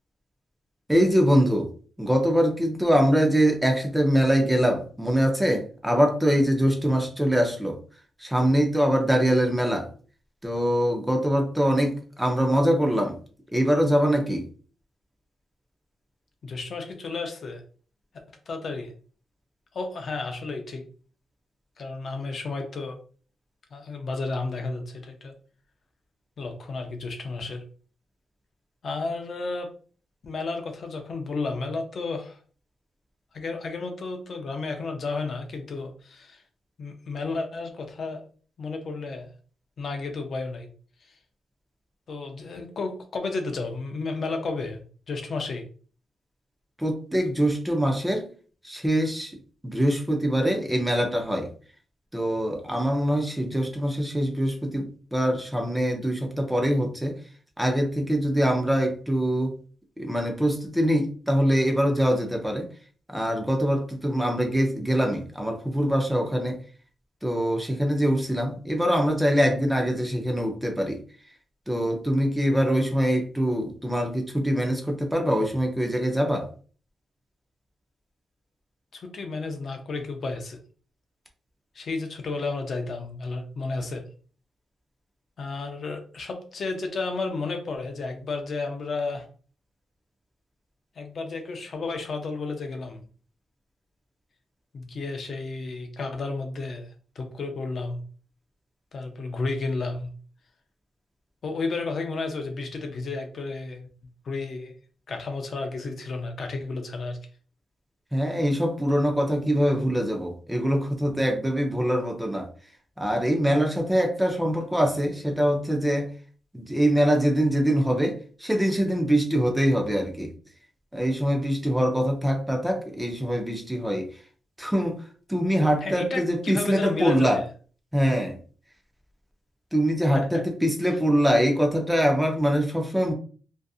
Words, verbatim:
এই যে বন্ধু, গতবার কিন্তু আমরা যে একসাথে মেলায় গেলাম, মনে আছে? আবার তো এই যে জ্যৈষ্ঠ মাস চলে আসলো, সামনেই তো আবার দাঁড়িয়ালের মেলা। তো গতবার তো অনেক আমরা মজা করলাম, এইবারও যাবা নাকি? জ্যৈষ্ঠ মাস কি চলে আসছে এত তাড়াতাড়ি? ও হ্যাঁ, আসলেই ঠিক। কারণ আমের সময় তো আহ, বাজারে আম দেখা যাচ্ছে, এটা একটা লক্ষণ আর কি জ্যৈষ্ঠ মাসের। আর আহ, মেলার কথা যখন বললাম, মেলা তো আগের আগের মতো তো গ্রামে এখন আর যাওয়া হয় না, কিন্তু উম, মেলার কথা মনে পড়লে না গিয়ে তো উপায় নাই। তো যে- ক- কবে যেতে চাও? মে- মেলা কবে? জ্যৈষ্ঠ মাসেই? প্রত্যেক জ্যৈষ্ঠ মাসের শেষ বৃহস্পতিবারে এই মেলাটা হয়। তো আমার মনে হয় সে জ্যৈষ্ঠ মাসের শেষ বৃহস্পতিবার সামনে দুই সপ্তাহ পরেই হচ্ছে। আগের থেকে যদি আমরা একটু মানে প্রস্তুতি নিই, তাহলে এবারও যাওয়া যেতে পারে। আর গতবার তো তো আমরা গে- গেলামই, আমার ফুফুর বাসা ওখানে। তো সেখানে যে উঠছিলাম, এবারও আমরা চাইলে একদিন আগে যে সেখানে উঠতে পারি। তো তুমি কি এবার ওই সময় একটু, তোমার কি ছুটি ম্যানেজ করতে পারবা? ওই সময় কি ওই জায়গায় যাবা? ছুটি ম্যানেজ না করে কি উপায় আছে? সেই যে ছোটবেলায় আমরা যাইতাম মেলার, মনে আছে? আর সবচেয়ে যেটা আমার মনে পড়ে যে একবার যে আমরা একবার যে একটু সবাই সদল বলে যে গেলাম, গিয়ে সেই কাদার মধ্যে ধুপ করে পড়লাম, তারপর ঘুড়ি কিনলাম। ও ওইবারের কথা কি মনে আছে? ওই যে বৃষ্টিতে ভিজে একবারে ঘুড়ি, কাঠামো ছাড়া আর কিছুই ছিল না, কাঠিগুলো ছাড়া আর কি। হ্যাঁ, এইসব পুরনো কথা কিভাবে ভুলে যাব? এগুলো কথা তো একদমই ভোলার মতো না। আর এই মেলার সাথে একটা সম্পর্ক আছে, সেটা হচ্ছে যে যে এই মেলা যেদিন যেদিন হবে, সেদিন সেদিন বৃষ্টি হতেই হবে আর কি। এই সময় বৃষ্টি হওয়ার কথা থাক না থাক, এই সময় বৃষ্টি হয়। তো তুমি হাঁটতে হ্যাঁ, এটা হাঁটতে যে কিভাবে পিছলে যেন মিলে পড়লা। যায়। হ্যাঁ, তুমি যে হ্যাঁ, হাঁটতে হ্যাঁ। হাঁটতে পিছলে পড়লা, এই কথাটা আমার মানে সবসময়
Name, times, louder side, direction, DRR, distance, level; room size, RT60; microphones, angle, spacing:
voice 1, 0.9-1.7 2.0-7.8 8.2-9.9 10.4-13.2 13.5-14.4 46.8-48.3 48.6-49.4 49.6-51.5 52.1-57.2 57.6-59.6 60.0-62.7 63.1-66.6 67.2-71.0 71.7-76.5 108.1-112.5 113.0-116.1 116.5-120.3 120.9-124.1 124.6-125.0 125.3-127.4 127.9-128.4 129.7-133.1, equal, 5° right, 2 dB, 0.5 m, -23 dB
voice 2, 16.4-17.6 18.5-18.9 19.7-20.8 21.8-23.0 23.7-25.3 26.4-27.6 28.8-29.7 30.2-32.4 33.3-36.4 36.8-38.2 38.6-39.3 39.8-40.7 42.1-45.7 78.9-80.6 81.7-84.1 85.4-89.3 91.0-93.0 94.7-96.9 97.2-98.0 98.9-100.1 101.4-103.9 104.2-104.7 105.1-107.2 125.8-127.5 130.1-130.4, left 3 dB, 45° left, 4 dB, 0.4 m, -32 dB
2.6 x 2.4 x 2.3 m, 0.40 s
wide cardioid pair, 150°, 0 cm